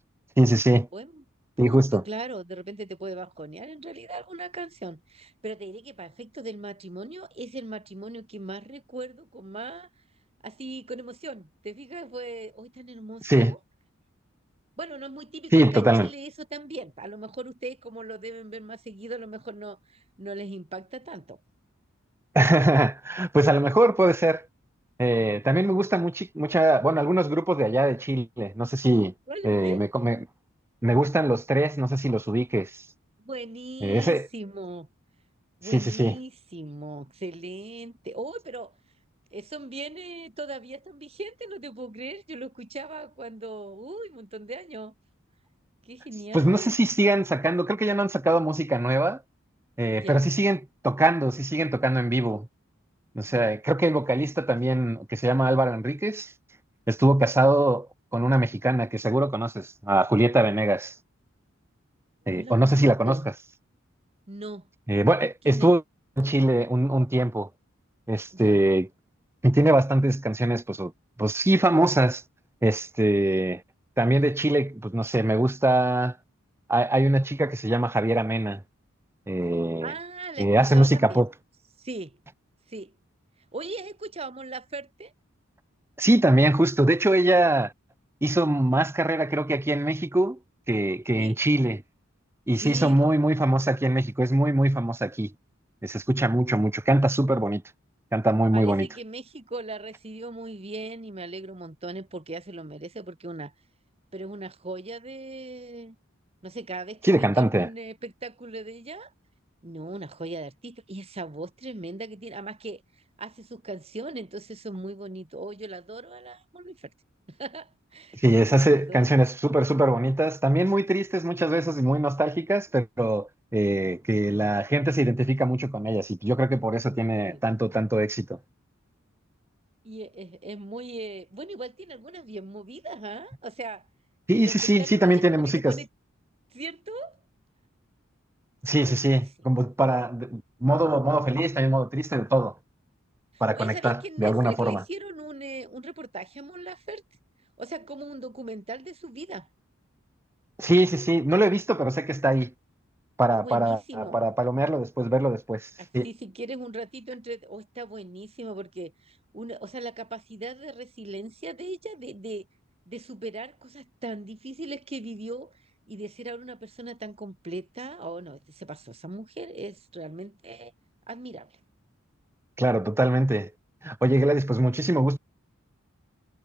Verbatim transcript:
Sí, sí, sí, Bueno, sí, justo. claro, de repente te puede bajonear en realidad alguna canción, pero te diré que para efectos del matrimonio es el matrimonio que más recuerdo con más, así, con emoción. ¿Te fijas? Fue hoy tan Sí, hermoso. Bueno, no es muy típico sí, acá en totalmente. Chile eso también. A lo mejor ustedes como lo deben ver más seguido, a lo mejor no, no les impacta tanto. Pues a lo mejor puede ser. Eh, también me gusta mucho, mucha, bueno, algunos grupos de allá de Chile. No sé si ¿Cuáles eh, es? me, me, me gustan los tres, no sé si los ubiques. Eh, ese, Buenísimo, sí, sí, sí. buenísimo, excelente. Oh, pero eh, son bienes, todavía están vigentes, no te puedo creer. Yo lo escuchaba cuando, uy, un montón de años. Qué Pues no sé genial. si sigan sacando, creo que ya no han sacado música nueva, eh, pero Ya. sí siguen tocando, sí siguen tocando en vivo. O sea, creo que el vocalista también, que se llama Álvaro Enríquez, estuvo casado con una mexicana que seguro conoces, a Julieta Venegas, No eh, la o no sé si la conozco. conozcas. No. Eh, bueno, eh, ¿Quién es? estuvo en Chile un, un tiempo, Ya. este, y tiene bastantes canciones, pues, o- pues sí, famosas. Este, también de Chile, pues no sé, me gusta, hay, hay una chica que se llama Javiera Mena, eh, Ah, la he que hace escuchado música también. pop. Sí, sí. Oye, ¿has escuchado a Mon Laferte? Sí, también, justo. De hecho, ella hizo más carrera, creo que aquí en México, que, que en Sí, Chile. Y se hizo sí. muy, muy famosa aquí en México. Es muy, muy famosa aquí. Se escucha mucho, mucho. Canta súper bonito. Canta muy, muy Parece bonito. que México la recibió muy bien y me alegro montones porque ella se lo merece, porque una, pero es una joya de, no sé, cada vez que Sí, he de visto cantante. algún espectáculo de ella, no, una joya de artista. Y esa voz tremenda que tiene, además que hace sus canciones, entonces eso es muy bonito. Oh, yo la adoro a la Mon Laferte. Sí, es, La hace adoro. canciones súper, súper bonitas. También muy tristes muchas veces y muy nostálgicas, pero eh, que la gente se identifica mucho con ellas. Y yo creo que por eso tiene Sí. tanto, tanto éxito. Y e- es, es muy, eh, bueno, igual tiene algunas bien movidas, ¿ah? O sea, el Sí, sí, sí, sí, espectáculo también ella tiene como que te músicas. pone, ¿cierto? Sí, sí, sí, Buenísimo. como para de- modo, modo feliz, también modo triste, de todo, para Oye, ¿sabéis que conectar en de alguna Netflix le forma. hicieron un, eh, un reportaje a Mon Laferte? O sea, como un documental de su vida. Sí, sí, sí, no lo he visto, pero sé que está ahí para, para, Buenísimo. para palomearlo después, verlo después. Así, Sí, si quieres un ratito entre... Oh, está buenísimo porque, una, o sea, la capacidad de resiliencia de ella, de, de, de superar cosas tan difíciles que vivió y de ser ahora una persona tan completa. Oh, no, se pasó. Esa mujer es realmente admirable. claro, totalmente. Oye, Gladys, pues muchísimo gusto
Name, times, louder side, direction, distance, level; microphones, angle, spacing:
voice 1, 0.4-0.9 1.6-2.0 13.2-13.5 15.5-16.1 22.3-24.5 25.0-29.1 29.4-30.2 30.8-32.7 33.8-34.3 35.7-36.1 46.3-49.2 49.8-52.5 53.2-56.3 56.9-57.9 58.1-60.9 62.3-63.2 64.9-65.8 66.2-67.5 68.1-68.9 69.4-70.9 71.2-72.2 72.6-73.6 74.0-76.2 76.7-78.6 79.3-79.9 80.4-81.3 86.0-87.7 88.2-90.4 90.7-91.8 92.5-95.3 95.8-97.6 98.1-98.9 107.0-107.7 118.1-128.4 134.3-135.8 138.6-142.5 143.4-144.8 150.6-152.5 153.2-156.1 172.6-173.5 173.8-175.2, right 1 dB, 10° right, 0.6 m, -22 dB
voice 2, 0.9-1.2 1.6-9.9 10.4-13.6 14.8-21.4 29.3-29.8 33.2-34.9 35.6-38.7 39.3-44.9 45.8-46.7 50.0-50.2 53.3-53.6 62.3-63.3 64.3-64.7 65.4-65.7 68.3-68.6 79.8-81.2 81.8-82.2 82.7-82.9 83.5-85.1 91.2-91.4 92.6-93.1 98.5-103.5 104.1-106.0 106.4-109.1 109.6-112.8 113.2-116.9 117.3-118.2 118.6-119.1 127.2-127.4 129.8-133.8 134.3-135.9 136.5-137.2 138.8-139.0 143.5-147.0 147.6-149.5 153.3-154.2 155.8-162.5 162.9-165.5 165.9-170.7 171.1-171.5, right 2 dB, 30° right, 1.4 m, -38 dB
head